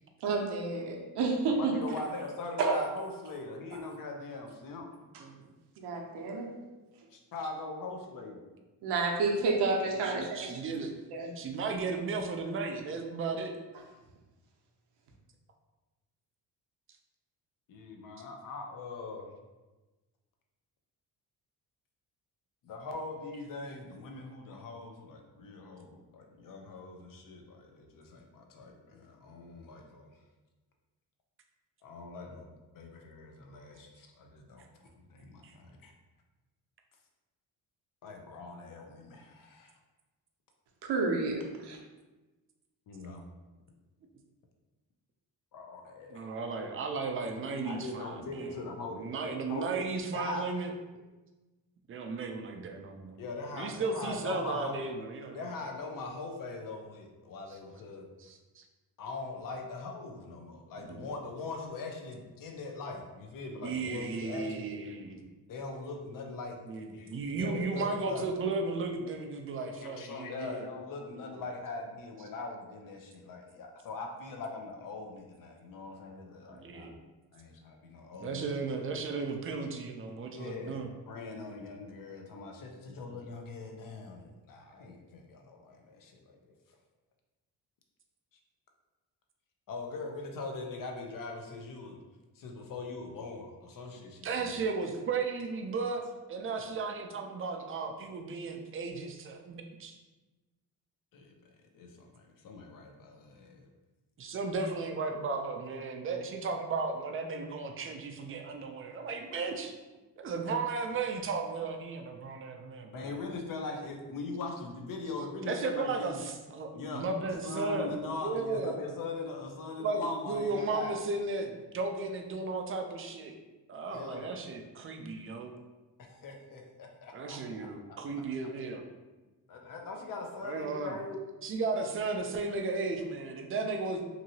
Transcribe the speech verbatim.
I'm dead. Why you go out there and start a host later? He ain't no goddamn simp. God damn it. Chicago host later. Nah, if he pick up and try to she get it. Yeah. She might get a meal for the night. That's about it. Yeah, man. I, I uh the whole these days, the women who the hoes, like real hoes, like young hoes and shit, like it just ain't my type, man. I don't like them. I don't like no baby hairs and lashes. I just don't. It ain't my type. Like grown ass women. Period. You know. Uh, I like I like like nineties fine. nineties fine women. They don't make them like that no more. Yeah, that's how you still see some nowadays. You know, that's how I know my whole phase over with Wale, because I don't like the hoes no more. Like the one, the ones who actually in that life. You feel me? Like yeah, the yeah, actually, they don't look nothing like yeah. you. You you might go to the club and look at them and just be like, fuck yeah, yeah. They don't look nothing like how it did when I was in that shit. Like yeah. So I feel like I'm the old nigga now. You know what I'm saying? Like, yeah. I, I ain't trying to be no old. That shit ain't that shit ain't appealing to you no more. What you yeah, doing? Praying on a young girl, talking about shit, sit your little young ass down. Nah, I ain't finna be on no lame ass shit like that. Oh, girl, really told that nigga I been driving since you since before you were born or some shit. That shit was crazy, bro. And now she out here talking about uh, people being agents to bitch. Hey, man, there's something, something right about her ass. Something definitely ain't right about her, man. That she talking about when that nigga go on trips, you forget underwear. I'm like, bitch, that's a grown ass man you talking about. He ain't a grown ass man. Man, it really felt like it, when you watch the video, it really that shit felt like, like a, a yeah, mother son and a dog. Yeah. Yeah, a son and a, a son and like, a mama. Your mama sitting there joking and doing all type of shit. Oh, yeah. Like that shit creepy, yo. That shit creepy as hell. Don't she got a son? She got a son the same nigga age, man. If that nigga was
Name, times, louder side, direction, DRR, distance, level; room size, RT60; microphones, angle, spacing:
voice 1, 0.2-1.8 2.6-2.9 3.7-3.8 5.8-6.6 8.8-10.6 11.1-11.3 40.9-41.8, right 3 dB, 70° right, 1 dB, 0.7 m, -30 dB
voice 2, 1.6-4.9 7.1-8.4 10.1-10.2 17.7-19.3 22.6-30.1 31.8-32.5 32.7-34.7 35.1-35.9 38.0-39.7 42.9-43.2 45.5-46.3 47.6-49.2 49.5-49.7 50.1-50.4 53.2-54.8 55.3-58.1 59.0-64.8 65.5-66.6 66.9-68.3 69.7-77.0 77.3-78.4 80.3-86.5 89.7-92.0 92.4-94.5 101.1-101.3 101.7-103.7 112.9-116.2 116.7-120.9 123.9-124.5 126.1-128.0 129.5-131.2, left 3 dB, 50° left, 2 dB, 0.6 m, -41 dB
voice 3, 10.0-10.9 11.4-13.5 35.4-35.5 46.1-48.6 48.9-50.7 51.9-53.2 53.6-55.5 58.2-58.6 60.8-61.0 63.6-65.2 66.7-70.7 76.5-77.0 78.2-80.9 81.5-81.6 82.9-83.2 94.2-99.9 104.2-109.7 110.2-113.1 115.4-118.8 119.8-123.3 123.7-125.5 127.1-128.8 130.4-131.0 131.4-134.0, right 4 dB, 35° right, 4 dB, 0.4 m, -35 dB
2.9 x 2.6 x 2.7 m, 1.2 s
cardioid pair, 95°, 41 cm